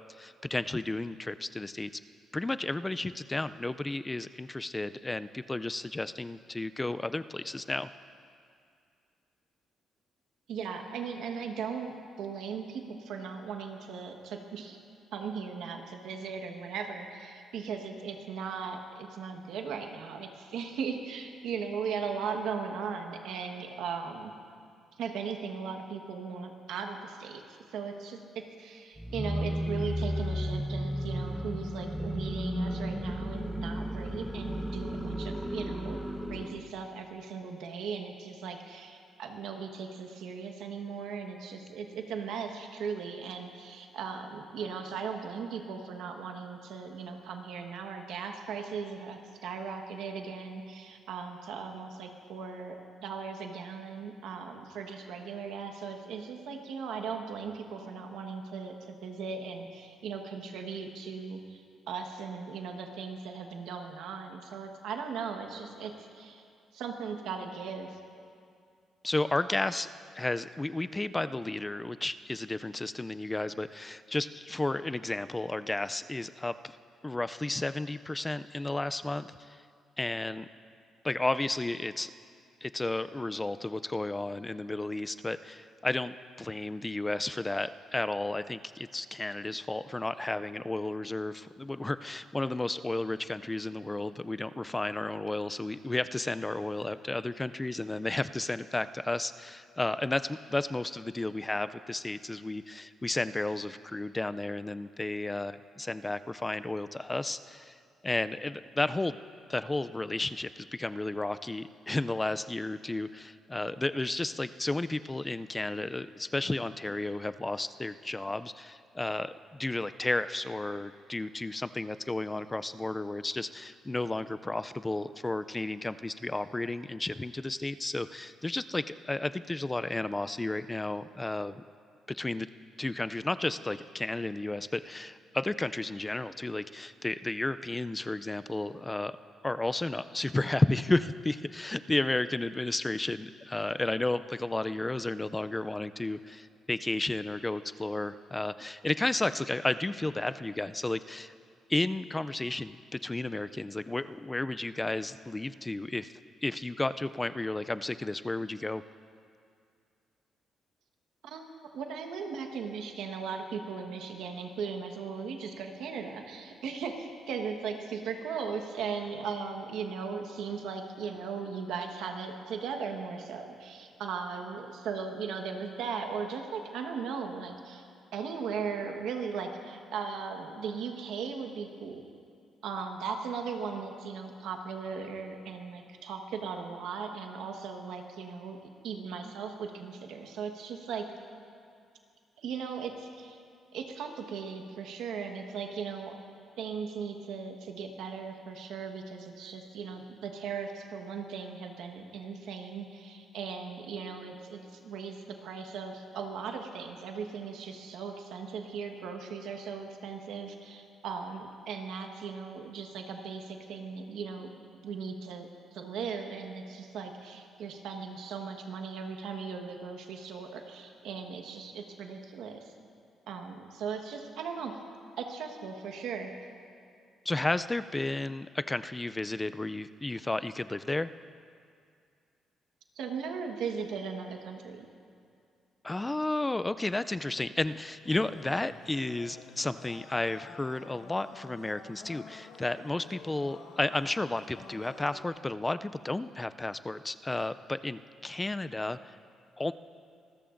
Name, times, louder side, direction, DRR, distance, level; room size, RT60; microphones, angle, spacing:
voice 1, 0.2-1.9 2.3-7.9 69.0-69.9 70.1-76.8 77.0-79.6 80.0-80.5 81.0-82.1 82.6-107.7 108.0-109.2 109.5-131.6 132.1-132.5 132.8-139.1 139.4-151.3 151.7-156.1 156.4-158.8 227.3-231.1 235.8-249.2 249.6-249.7, left 2 dB, 15° left, 13 dB, 0.3 m, -32 dB
voice 2, 10.5-14.8 15.1-24.3 25.0-36.0 36.3-66.4 66.7-68.0 161.2-177.9 178.1-182.0 182.6-188.6 188.8-191.1 192.4-193.4 193.7-196.1 196.6-214.5 214.8-222.6 223.3-224.7 225.2-226.3 232.9-234.9, right 6 dB, 85° right, 4 dB, 1.3 m, -38 dB
sound 1, 29.0-36.6, equal, 5° right, 0.9 m, -33 dB
sound 2, 238.0-245.3, left 4 dB, 80° left, 1.3 m, -50 dB
26.0 x 13.5 x 2.6 m, 2.3 s
cardioid pair, 90°, 0 cm